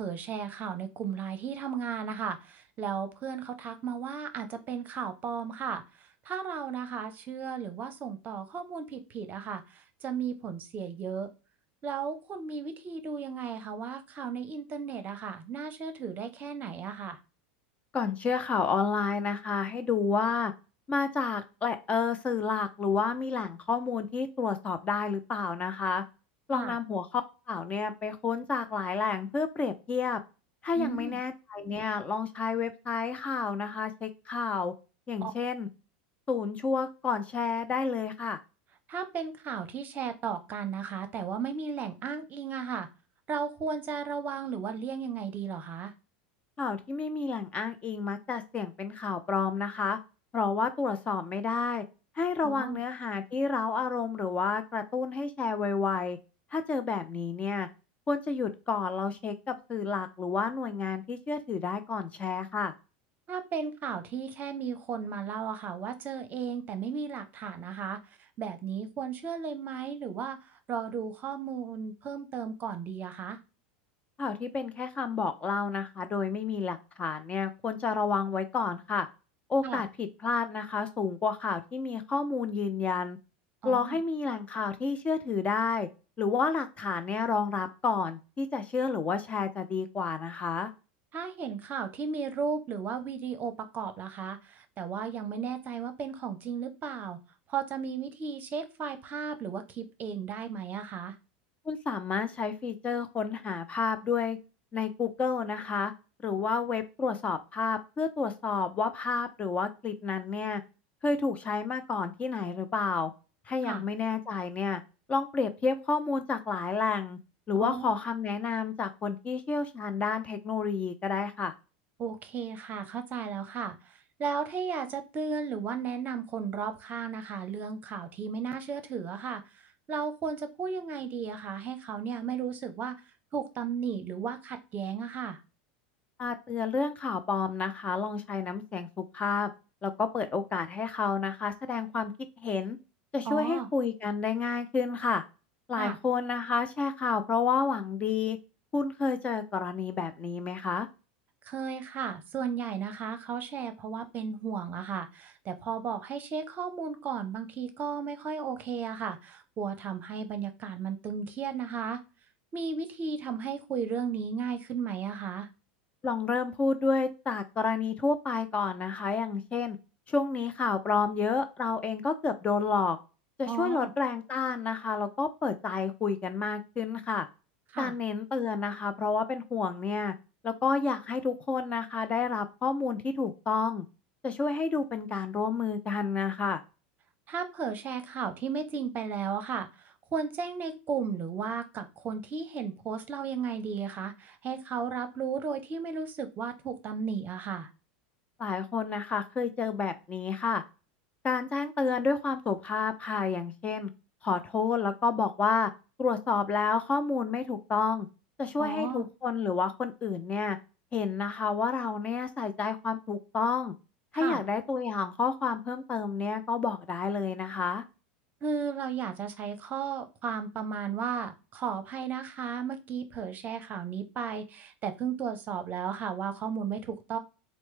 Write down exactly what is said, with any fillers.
เผลอแชร์ข่าวในกลุ่มไลน์ที่ทำงานนะคะแล้วเพื่อนเขาทักมาว่าอาจจะเป็นข่าวปลอมค่ะถ้าเรานะคะเชื่อหรือว่าส่งต่อข้อมูลผิดๆอะค่ะจะมีผลเสียเยอะแล้วคุณมีวิธีดูยังไงคะว่าข่าวในอินเทอร์เน็ตอะค่ะน่าเชื่อถือได้แค่ไหนอะค่ะก่อนเชื่อข่าวออนไลน์นะคะให้ดูว่ามาจากแหล่งเออสื่อหลักหรือว่ามีแหล่งข้อมูลที่ตรวจสอบได้หรือเปล่านะคะลองค่ะนำหัวข้อข่าวเนี่ยไปค้นจากหลายแหล่งเพื่อเปรียบเทียบถ้าอืยังไม่แน่มใจเนี่ยลองใช้เว็บไซต์ข่าวนะคะเช็คข่าวอย่างอ๋อเช่นศูนย์ชัวร์ก่อนแชร์ได้เลยค่ะ ถ้าเป็นข่าวที่แชร์ต่อกันนะคะแต่ว่าไม่มีแหล่งอ้างอิงอะค่ะเราควรจะระวังหรือว่าเลี่ยงยังไงดีเหรอคะข่าวที่ไม่มีแหล่งอ้างอิงมักจะเสี่ยงเป็นข่าวปลอมนะคะ เพราะว่าตรวจสอบไม่ได้ ให้อ๋อระวังเนื้อหาที่เร้าอารมณ์หรือว่ากระตุ้นให้แชร์ไวๆ ถ้าเจอแบบนี้เนี่ยควรจะหยุดก่อนเราเช็คกับสื่อหลักหรือว่าหน่วยงานที่เชื่อถือได้ก่อนแชร์ค่ะ ถ้าเป็นข่าวที่แค่มีคนมาเล่าอะค่ะว่าเจอเองแต่ไม่มีหลักฐานนะคะแบบนี้ควรเชื่อเลยไหมหรือว่ารอดูข้อมูลเพิ่มเติมก่อนดีอะคะข่าวที่เป็นแค่คำบอกเล่านะคะโดยไม่มีหลักฐานเนี่ยควรจะระวังไว้ก่อนค่ะโอกาสค่ะผิดพลาดนะคะสูงกว่าข่าวที่มีข้อมูลยืนยันอ๋อรอให้มีแหล่งข่าวที่เชื่อถือได้หรือว่าหลักฐานเนี่ยรองรับก่อนที่จะเชื่อหรือว่าแชร์จะดีกว่านะคะ ถ้าเห็นข่าวที่มีรูปหรือว่าวิดีโอประกอบล่ะคะแต่ว่ายังไม่แน่ใจว่าเป็นของจริงหรือเปล่าพอจะมีวิธีเช็คไฟล์ภาพหรือว่าคลิปเองได้ไหมอะคะคุณสามารถใช้ฟีเจอร์ค้นหาภาพด้วยใน กูเกิล นะคะหรือว่าเว็บตรวจสอบภาพเพื่อตรวจสอบว่าภาพหรือว่าคลิปนั้นเนี่ยเคยถูกใช้มาก่อนที่ไหนหรือเปล่าถ้ายัค่ะงไม่แน่ใจเนี่ยลองเปรียบเทียบข้อมูลจากหลายแหล่งหรืออ๋อ ว่าขอคำแนะนำจากคนที่เชี่ยวชาญด้านเทคโนโลยีก็ได้ค่ะ โอเคค่ะเข้าใจแล้วค่ะแล้วถ้าอยากจะเตือนหรือว่าแนะนำคนรอบข้างนะคะเรื่องข่าวที่ไม่น่าเชื่อถืออะค่ะเราควรจะพูดยังไงดีอะคะให้เขาเนี่ยไม่รู้สึกว่าถูกตำหนิหรือว่าขัดแย้งอะค่ะตาเตือนเรื่องข่าวปลอมนะคะลองใช้น้ำเสียงสุภาพแล้วก็เปิดโอกาสให้เขานะคะแสดงความคิดเห็นจะอ๋อช่วยให้คุยกันได้ง่ายขึ้นค่ะหลายคค่ะนนะคะแชร์ข่าวเพราะว่าหวังดีคุณเคยเจอกรณีแบบนี้ไหมคะ เคยค่ะส่วนใหญ่นะคะเขาแชร์เพราะว่าเป็นห่วงอะค่ะแต่พอบอกให้เช็คข้อมูลก่อนบางทีก็ไม่ค่อยโอเคอะค่ะกลัวทำให้บรรยากาศมันตึงเครียดนะคะมีวิธีทำให้คุยเรื่องนี้ง่ายขึ้นไหมอะคะลองเริ่มพูดด้วยจากกรณีทั่วไปก่อนนะคะอย่างเช่นช่วงนี้ข่าวปลอมเยอะเราเองก็เกือบโดนหลอกจะอ๋อช่วยลดแรงต้านนะคะแล้วก็เปิดใจคุยกันมากขึ้นค่ะค่ะ การเน้นเตือนนะคะเพราะว่าเป็นห่วงเนี่ยแล้วก็อยากให้ทุกคนนะคะได้รับข้อมูลที่ถูกต้องจะช่วยให้ดูเป็นการร่วมมือกันนะคะ ถ้าเผลอแชร์ข่าวที่ไม่จริงไปแล้วอะค่ะควรแจ้งในกลุ่มหรือว่ากับคนที่เห็นโพสต์เรายังไงดีคะให้เขารับรู้โดยที่ไม่รู้สึกว่าถูกตำหนิอะค่ะหลายคนนะคะเคยเจอแบบนี้ค่ะการแจ้งเตือนด้วยความสุภาพค่ะอย่างเช่นขอโทษแล้วก็บอกว่าตรวจสอบแล้วข้อมูลไม่ถูกต้องจะช่อ๋อวยให้ทุกคนหรือว่าคนอื่นเนี่ยเห็นนะคะว่าเราเนี่ยใส่ใจความถูกต้องถ้าค่ะอยากได้ตัวอย่างข้อความเพิ่มเติมเนี่ยก็บอกได้เลยนะคะ คือเราอยากจะใช้ข้อความประมาณว่าขออภัยนะคะเมื่อกี้เผลอแชร์ข่าวนี้ไปแต่เพิ่งตรวจสอบแล้วค่ะว่าข้อมูลไม่ถูกต้อง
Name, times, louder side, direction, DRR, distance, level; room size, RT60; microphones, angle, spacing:
voice 1, 0.0-5.8 6.3-11.3 11.8-17.2 26.5-26.8 30.8-31.2 35.2-35.3 38.9-42.9 43.3-45.9 52.4-52.8 63.3-68.0 68.4-70.4 70.7-73.4 79.6-79.8 83.6-84.0 91.1-97.2 97.5-101.2 113.6-113.8 117.6-118.0 122.0-129.4 129.9-133.0 133.3-135.4 143.3-143.7 145.8-146.0 151.5-162.0 162.5-165.5 173.5-173.9 177.7-177.9 187.3-197.7 208.6-209.1 214.1-214.4 218.4-227.2, right 6 dB, 35° right, 9 dB, 0.7 m, -35 dB
voice 2, 17.9-20.5 20.9-26.0 26.5-27.2 27.5-30.2 30.6-34.7 35.1-35.7 36.3-38.4 46.6-50.0 50.3-51.8 52.2-56.2 56.5-57.7 58.1-62.7 74.2-79.1 79.5-83.2 83.6-85.9 86.2-90.7 101.7-104.4 104.7-105.9 106.2-110.6 111.0-113.1 113.5-114.8 115.1-117.2 117.5-121.5 136.2-139.5 139.8-142.1 142.4-142.8 143.1-145.2 145.7-148.4 148.7-150.9 166.0-169.8 170.1-173.0 173.4-177.3 177.8-180.1 180.4-183.8 184.2-186.6 198.4-200.6 201.2-203.9 204.2-205.7 206.0-208.1 208.4-210.6 210.9-213.7 214.1-217.8, left 5 dB, 25° left, 10 dB, 0.5 m, -30 dB
4.2 x 2.0 x 3.2 m, 0.31 s
supercardioid pair, 115°, 5 cm